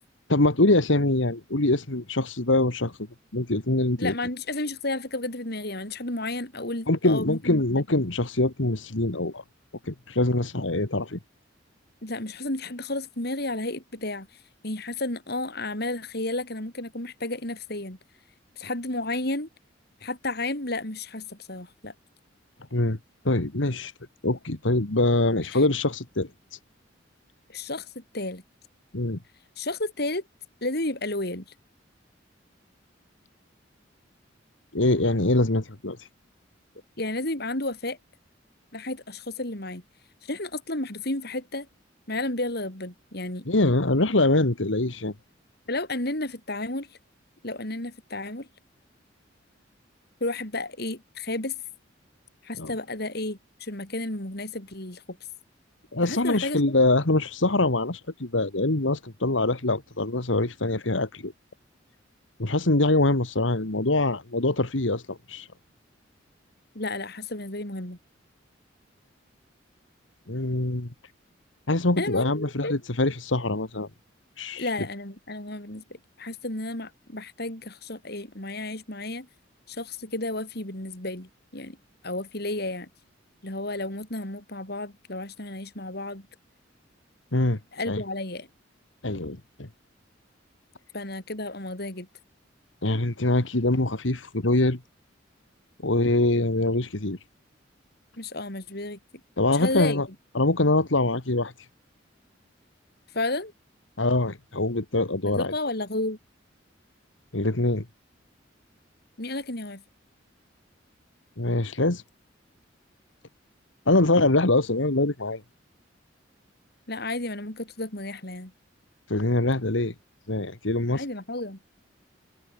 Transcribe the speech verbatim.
طب ما تقولي اسامي، يعني قولي اسم الشخص ده والشخص ده اللي انت قلت لي اللي انت لا، ما قلتيه. عنديش اسامي شخصيه على فكره بجد في دماغي، ما عنديش حد معين اقول اه ممكن ممكن ممكن مثلا. ممكن شخصيات ممثلين او اوكي، مش لازم ناس حقيقية تعرفين. لا، مش حاسه ان في حد خالص في دماغي على هيئه بتاع. يعني حاسه ان اه اعمال اتخيلك انا ممكن اكون محتاجه ايه نفسيا، بس حد معين حتى عام لا، مش حاسه بصراحه، لا. امم طيب ماشي، طيب اوكي، طيب آه، ماشي، فاضل الشخص التالت. الشخص التالت. امم الشخص التالت لازم يبقى لويال. ايه يعني، ايه لازمتها دلوقتي؟ يعني لازم يبقى عنده وفاء ناحيه الاشخاص اللي معاه، عشان احنا اصلا محذوفين في حته ما يعلم بيها الا ربنا يعني. ايه، الرحلة امان ما تقلقيش يعني. فلو اننا في التعامل لو اننا في التعامل كل واحد بقى ايه خابس، حاسه اه بقى ده ايه مش المكان المناسب للخبز. بس فحاسه احنا مش محتاجه في ال... شخص. احنا مش في الصحراء ومعناش اكل بقى، ده ايلون ماسك مطلع رحلة وطلع لنا صواريخ تانية فيها اكل. مش حاسس ان دي حاجة مهمة الصراحة، يعني الموضوع الموضوع ترفيهي اصلا مش. لا لا، حاسه بالنسبه لي مهمه. مم، حاسس ممكن انا تبقى اهم مهم. في رحلة سفاري في الصحراء مثلا، مش لا كده. لا، انا انا مهمه بالنسبه لي، حاسه ان انا مع... بحتاج شخص ايه معايا عايش معايا، شخص كده وفي بالنسبه لي يعني، او وفي ليا يعني، اللي هو لو متنا هنموت مع بعض، لو عشنا هنعيش مع بعض، امم قلبه ايوه عليا يعني. ايوه أيوة. فانا كده هبقى مرضيه جدا. يعني انت معاكي دمه خفيف ولويال وما بيعملوش كتير. مش اه مش بيغي كتير، طب على مش فكرة انا، هزاي. انا ممكن انا اطلع معاكي لوحدي. فعلا. اه يعني هقوم بالتلات ادوار ثقه عادي. ولا غرور؟ الاتنين. مين قالك اني اوافق؟ مش لازم، انا اللي طالع الرحلة اصلا، انا اللي باخدك معايا. لا عادي، ما انا ممكن اطردك من رحله يعني. تقولين الرحلة ليه؟ ازاي يعني؟ انت ايلون عادي، ماسك؟ انا حره.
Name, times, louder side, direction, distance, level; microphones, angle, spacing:
voice 1, 0.3-3.0 3.3-4.1 6.9-9.4 9.8-11.2 22.7-23.0 23.2-23.9 24.2-26.6 28.9-29.2 34.7-36.1 43.5-45.1 52.6-52.7 55.9-61.3 62.4-65.5 70.3-70.9 71.7-73.9 74.4-74.7 87.3-87.6 87.9-88.0 89.0-89.4 92.8-94.8 95.8-97.2 99.4-100.1 100.3-101.5 104.0-105.5 107.3-107.8 111.4-112.0 113.9-115.4 119.1-119.9 120.3-121.1, left 2 dB, 80° left, 2.1 m, -24 dB
voice 2, 4.0-7.8 12.0-14.3 14.6-18.0 18.6-19.5 20.0-21.9 25.5-25.6 27.5-28.4 29.6-30.2 30.6-31.4 37.0-38.0 38.7-39.8 40.3-41.7 42.1-43.5 45.7-46.9 47.4-48.5 50.2-51.6 52.4-55.2 56.0-56.7 66.8-68.0 72.0-72.7 74.5-79.3 79.7-81.8 82.0-82.9 83.4-86.3 87.7-88.5 90.9-92.1 98.2-99.0 99.5-100.0 103.1-103.5 105.2-106.2 109.2-109.8 116.9-118.5 120.9-121.6, left 2 dB, 55° left, 5.4 m, -32 dB
head